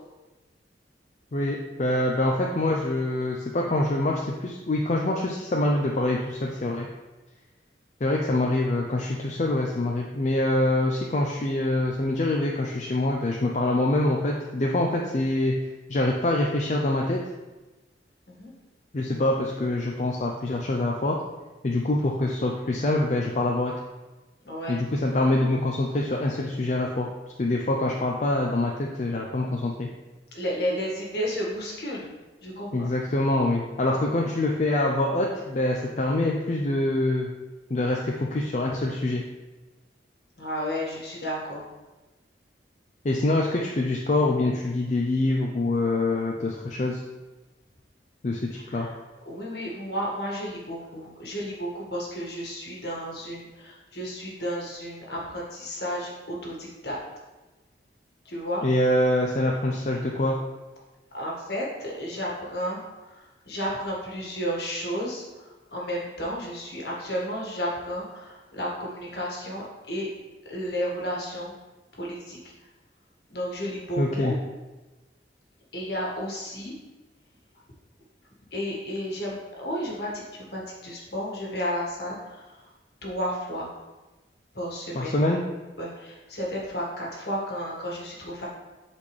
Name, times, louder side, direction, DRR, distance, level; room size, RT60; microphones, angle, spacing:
voice 1, 1.3-6.9 8.0-15.5 15.9-17.2 18.9-21.2 21.6-23.7 24.7-27.1 27.4-29.9 32.7-37.3 37.7-39.2 43.0-47.0 48.2-48.9 58.6-60.4 74.0-74.3 84.9-85.4, left 1 dB, 40° left, 0 dB, 0.5 m, -25 dB
voice 2, 24.4-24.8 30.3-32.1 32.4-32.9 40.4-41.7 48.5-49.0 49.3-57.0 58.3-58.7 61.1-70.1 70.5-71.5 72.0-72.4 73.3-74.3 75.7-76.7 78.5-82.7 83.0-83.7 84.5-85.2 85.8-88.5, equal, 60° left, -3 dB, 1.7 m, -32 dB
8.5 x 4.2 x 3.3 m, 1.1 s
head